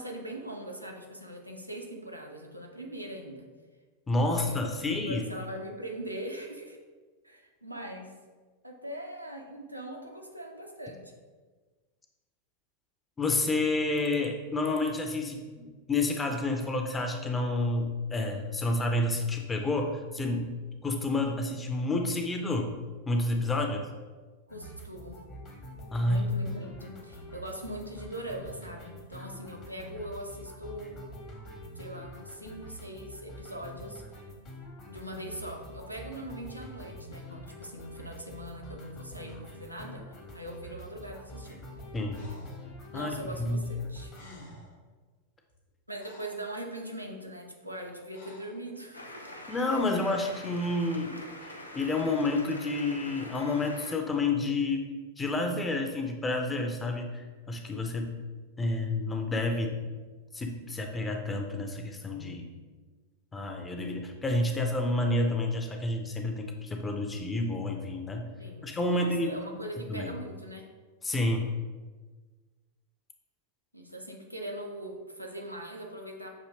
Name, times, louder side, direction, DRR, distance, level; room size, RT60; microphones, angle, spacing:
voice 1, 0.0-3.5 4.2-4.7 5.0-6.8 7.2-8.2 8.6-11.1 24.5-25.2 26.0-31.0 31.8-34.0 34.9-40.1 40.3-41.7 42.9-44.1 45.9-49.4 68.4-70.7 73.7-76.3, right 1 dB, 90° right, 1 dB, 0.5 m, -41 dB
voice 2, 4.1-5.2 13.2-20.5 20.8-22.7 23.1-23.8 25.9-26.3 41.9-42.2 42.9-43.6 49.5-54.9 55.2-58.1 58.6-59.8 60.3-62.6 63.3-68.3 68.6-69.6 69.9-70.1 71.0-71.5, left 2 dB, 15° left, 3 dB, 0.5 m, -29 dB
sound 1, 24.5-44.2, equal, 35° left, 0.9 m, -46 dB
Breathing, 42.1-42.6 43.8-43.9 44.1-44.8 45.5-46.5 48.1-48.6, left 1 dB, 65° left, 0.8 m, -51 dB
sound 2, 48.9-54.0, left 1 dB, 85° left, 0.4 m, -44 dB
6.0 x 2.8 x 2.8 m, 1.4 s
figure-of-eight pair, 90°, 0 cm